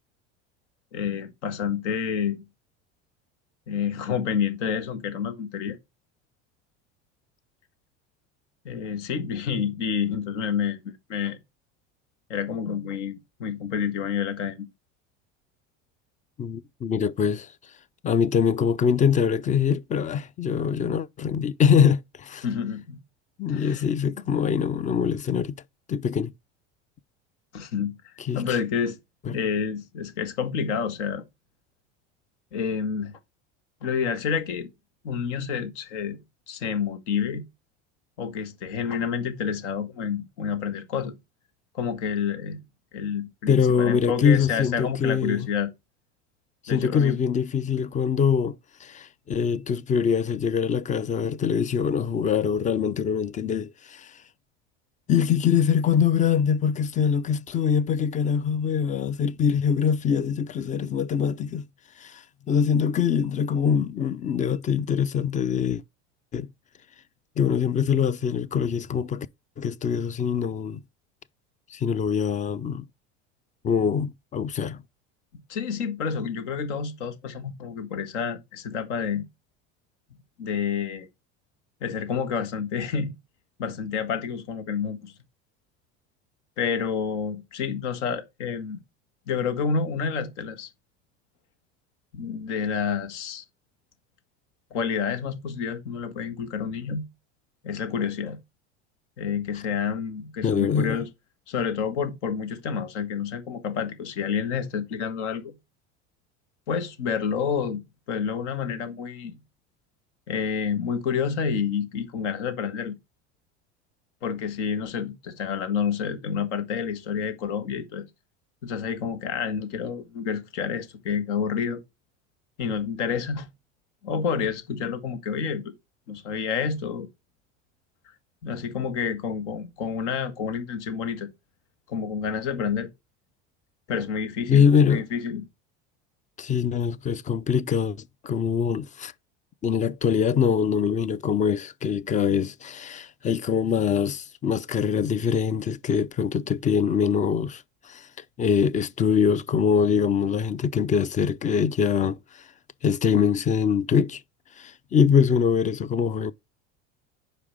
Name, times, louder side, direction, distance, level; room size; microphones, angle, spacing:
voice 1, 0.9-2.4 3.7-5.8 8.6-10.8 11.1-11.4 12.3-14.7 22.4-23.0 23.5-24.5 27.5-29.0 29.3-31.2 32.5-33.1 33.8-34.7 35.0-36.2 36.5-37.4 38.2-41.2 41.7-42.6 42.9-45.7 46.7-47.2 75.5-79.2 80.4-81.1 81.8-83.1 83.6-85.1 86.6-88.8 89.3-90.7 92.1-93.4 94.7-97.0 97.6-98.4 99.2-101.1 101.5-105.5 106.7-109.4 110.3-113.0 114.2-118.0 118.6-121.8 122.6-123.5 124.0-125.6 126.1-127.1 128.4-131.3 131.9-132.9 133.9-135.4, left 6 dB, 80° left, 1.5 m, -29 dB
voice 2, 16.4-17.5 18.0-22.4 23.4-25.6 25.9-26.3 28.2-28.6 29.3-29.4 43.5-45.5 46.6-54.2 55.1-61.7 62.0-65.8 66.3-66.5 67.4-69.3 69.6-70.8 71.7-72.9 73.6-74.8 100.4-101.0 134.5-135.0 136.4-138.0 138.3-139.1 139.6-148.1 148.4-152.5 152.8-154.2 154.6-156.3, left 7 dB, 25° left, 0.3 m, -23 dB
5.0 x 4.9 x 4.9 m
supercardioid pair, 95°, 35 cm